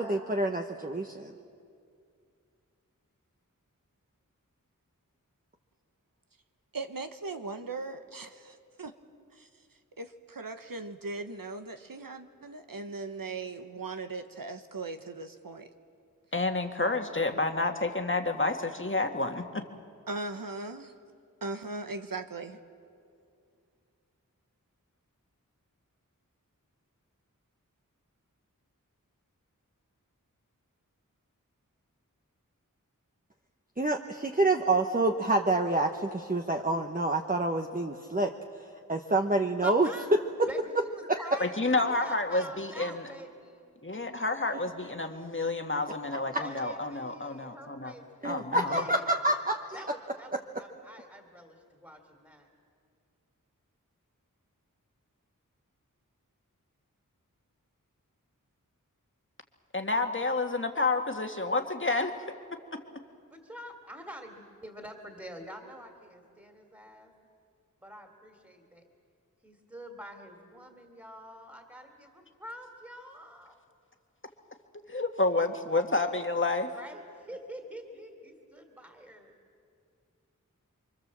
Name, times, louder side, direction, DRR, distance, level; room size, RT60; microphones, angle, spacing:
voice 1, 0.0-1.3 33.8-38.3 38.9-39.9 41.1-41.2 48.2-49.6, right 2 dB, 25° right, 2 dB, 1.1 m, -27 dB
voice 2, 6.7-8.9 9.3-9.5 10.0-15.7 20.1-20.9 21.4-22.6, right 3 dB, 90° right, 8 dB, 1.3 m, -39 dB
voice 3, 16.3-19.6 41.4-43.1 43.8-47.9 48.2-48.9 59.7-62.2 74.9-76.7, left 2 dB, 35° left, 4 dB, 1.8 m, -29 dB
voice 4, 39.6-40.1 40.4-43.6 46.4-48.3 48.7-49.0 49.7-52.5 63.3-67.1 67.8-68.8 69.4-73.6 76.7-79.4, equal, 10° right, 2 dB, 2.8 m, -46 dB
28.5 x 24.0 x 7.5 m, 2.3 s
wide cardioid pair, 45°, 33 cm